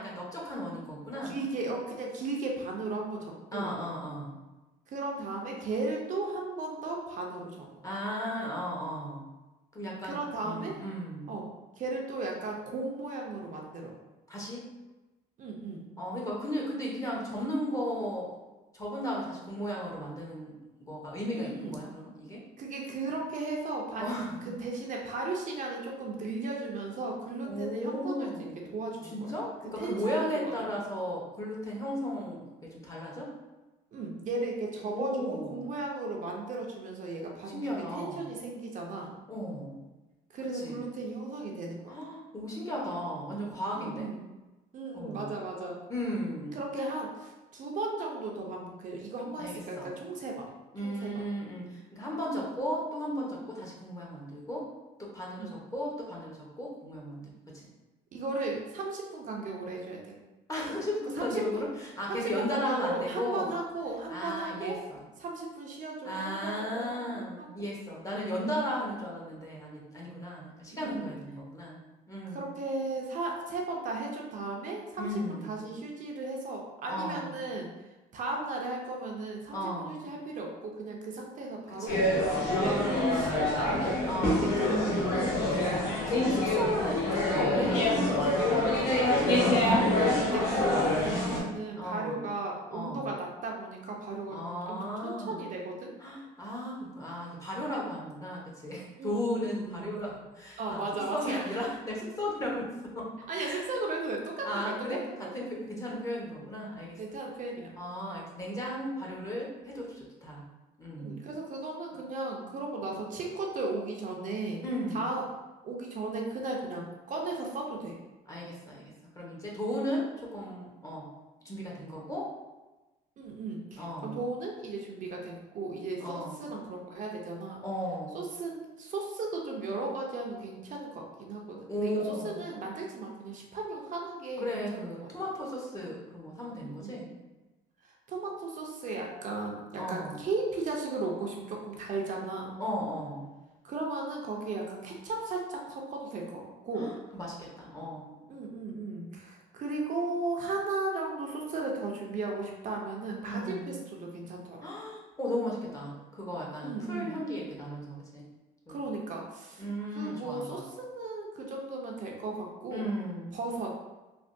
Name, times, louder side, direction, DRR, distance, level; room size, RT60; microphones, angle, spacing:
voice 1, 0.0-1.4 3.5-4.4 7.8-9.2 9.7-11.3 14.3-14.6 16.0-18.3 18.7-20.6 20.9-22.4 24.0-24.5 27.4-28.6 29.0-33.3 34.8-35.7 37.5-38.2 39.3-39.8 40.5-40.8 41.9-44.1 44.9-45.3 45.9-46.9 49.4-49.9 50.7-54.7 55.0-57.7 60.5-63.5 64.1-65.0 66.0-71.8 72.1-72.5 75.0-75.6 76.9-77.4 79.5-80.1 81.7-82.1 82.5-82.8 84.1-84.6 85.3-89.0 91.7-92.3 92.7-93.1 94.3-95.5 96.0-100.8 101.1-102.7 102.9-103.7 104.4-105.1 105.3-107.0 107.7-110.4 110.8-111.2 114.6-115.1 118.3-121.1 121.4-122.3 123.8-124.2 126.0-126.5 127.6-128.2 131.7-132.5 134.4-137.1 139.7-140.2 142.6-143.3 146.8-148.1 153.3-153.8 154.6-158.3 158.7-158.8 159.6-160.6 162.7-163.4, equal, 20° left, -3 dB, 0.8 m, -36 dB
voice 2, 1.2-3.7 4.9-7.7 10.0-10.8 11.3-13.9 15.4-15.9 21.4-21.8 22.6-24.2 24.5-28.3 28.7-29.3 29.8-30.5 33.9-39.1 40.3-41.8 43.7-44.2 44.7-45.8 46.5-50.5 50.8-51.2 53.6-53.7 55.4-55.5 58.1-60.2 61.2-61.6 62.1-64.8 65.2-67.8 70.7-71.1 72.3-77.7 78.1-82.0 82.6-84.0 84.4-85.1 89.5-94.4 94.7-95.9 99.0-99.9 100.6-101.6 103.3-104.7 105.2-105.6 107.0-107.7 111.0-114.6 114.9-115.2 115.6-118.0 123.2-127.6 128.1-135.1 136.7-137.0 137.8-142.5 143.6-146.9 148.3-154.6 156.6-157.2 158.7-159.7 159.9-162.9 163.3-163.7, right 3 dB, 50° right, 0 dB, 0.5 m, -36 dB
sound 1, 81.9-91.4, left 1 dB, 65° left, 1.0 m, -26 dB
3.3 x 2.3 x 2.6 m, 1.1 s
cardioid pair, 110°, 17 cm